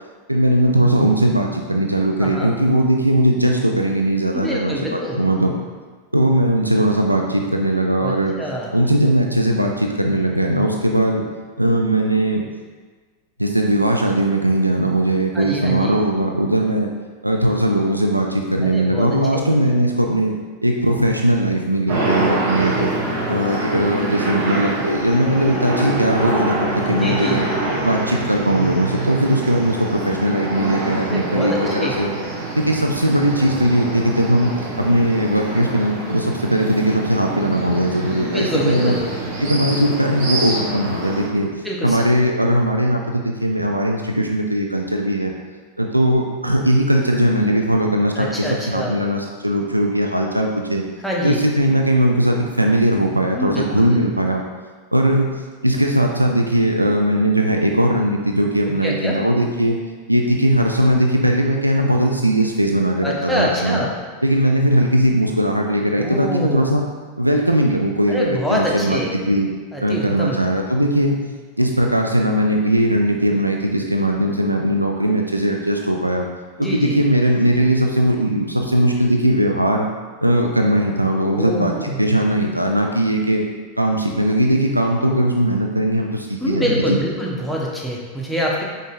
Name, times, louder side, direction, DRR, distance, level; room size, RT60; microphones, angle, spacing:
voice 1, 0.3-5.5 6.1-8.4 8.7-11.2 11.6-12.4 13.4-16.9 17.2-20.3 20.6-22.9 23.3-27.5 27.8-32.1 32.5-38.9 39.4-41.5 41.8-45.3 45.8-50.8 51.2-54.4 54.9-55.3 55.6-59.8 60.1-63.8 64.2-66.8 67.2-69.5 69.8-71.2 71.6-76.2 76.6-79.9 80.2-83.4 83.8-87.0, right 1 dB, 85° right, 2 dB, 0.3 m, -19 dB
voice 2, 2.2-2.5 4.3-5.2 8.0-8.7 15.3-15.9 18.6-19.4 26.8-27.4 31.1-32.0 38.2-39.0 41.6-42.1 48.2-49.0 51.0-51.4 53.3-54.2 58.8-59.2 63.0-63.9 66.0-66.6 68.1-69.1 69.7-70.4 76.6-76.9 81.3-82.0 86.4-88.6, equal, ahead, -3 dB, 0.9 m, -25 dB
sound 1, 21.9-41.3, right 2 dB, 50° right, 1.0 m, -25 dB
5.3 x 3.9 x 2.5 m, 1.4 s
figure-of-eight pair, 90°, 0 cm